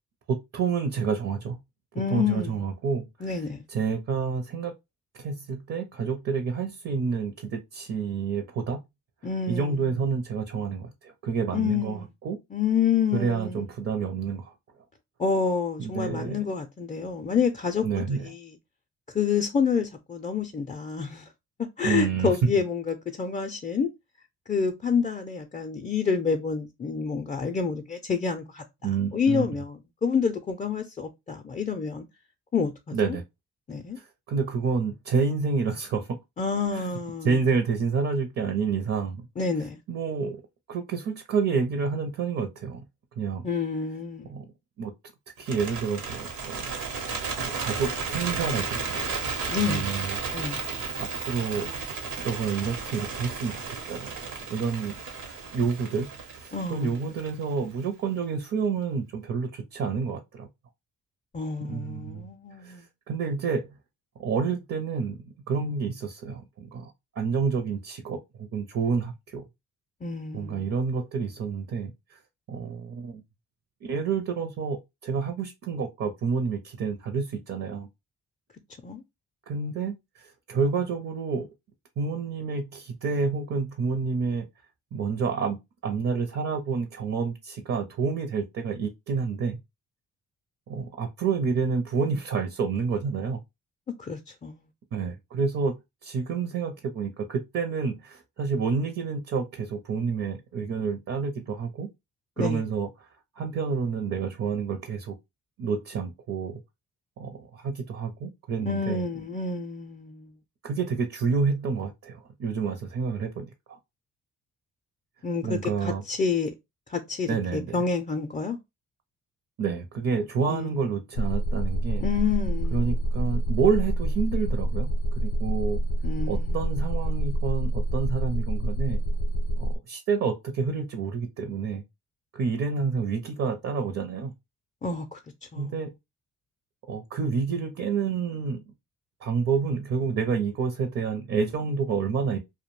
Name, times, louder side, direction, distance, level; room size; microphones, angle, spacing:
voice 1, 0.3-1.6 2.1-3.1 3.7-4.7 5.1-8.8 9.5-12.4 13.1-14.5 15.8-16.4 17.8-18.3 21.8-22.3 28.8-29.5 32.9-33.2 34.0-36.2 36.7-36.9 37.2-39.3 39.9-40.4 40.7-42.8 43.2-43.5 44.3-44.5 44.8-44.9 45.4-46.6 47.4-49.1 49.6-50.2 51.0-51.7 52.2-55.0 55.5-60.5 61.6-62.3 62.6-63.7 64.2-69.5 70.3-72.2 72.5-73.2 73.8-74.8 75.0-77.9 79.5-81.5 82.0-84.5 84.9-89.6 90.7-93.4 94.9-95.8 96.0-101.9 102.4-105.2 105.6-106.6 107.2-109.0 110.6-113.8 115.4-116.0 117.3-117.8 119.6-122.1 122.7-124.9 125.2-125.8 126.3-129.0 129.6-131.8 132.3-134.3 135.6-135.9 136.9-138.6 139.2-142.4, right 5 dB, 55° right, 0.6 m, -29 dB
voice 2, 2.0-2.6 3.2-3.6 9.2-9.9 11.5-12.1 12.5-13.7 15.2-18.4 19.1-21.3 21.8-23.9 24.5-28.6 29.1-32.1 32.5-32.7 33.1-33.2 33.7-34.0 36.4-37.4 39.4-39.8 43.4-44.3 49.5-49.9 50.3-50.6 56.5-57.2 61.3-62.8 70.0-70.7 78.8-79.0 94.0-94.6 102.4-102.6 108.7-110.3 115.2-116.5 116.9-118.6 120.5-120.8 122.0-123.0 126.0-126.6 134.8-135.2 135.5-135.8, left 6 dB, 25° left, 0.4 m, -28 dB
Bird, 45.4-57.6, right 4 dB, 85° right, 0.8 m, -33 dB
sound 1, 121.2-129.8, right 1 dB, 80° left, 0.5 m, -26 dB
2.3 x 2.1 x 3.0 m
cardioid pair, 75°, 30 cm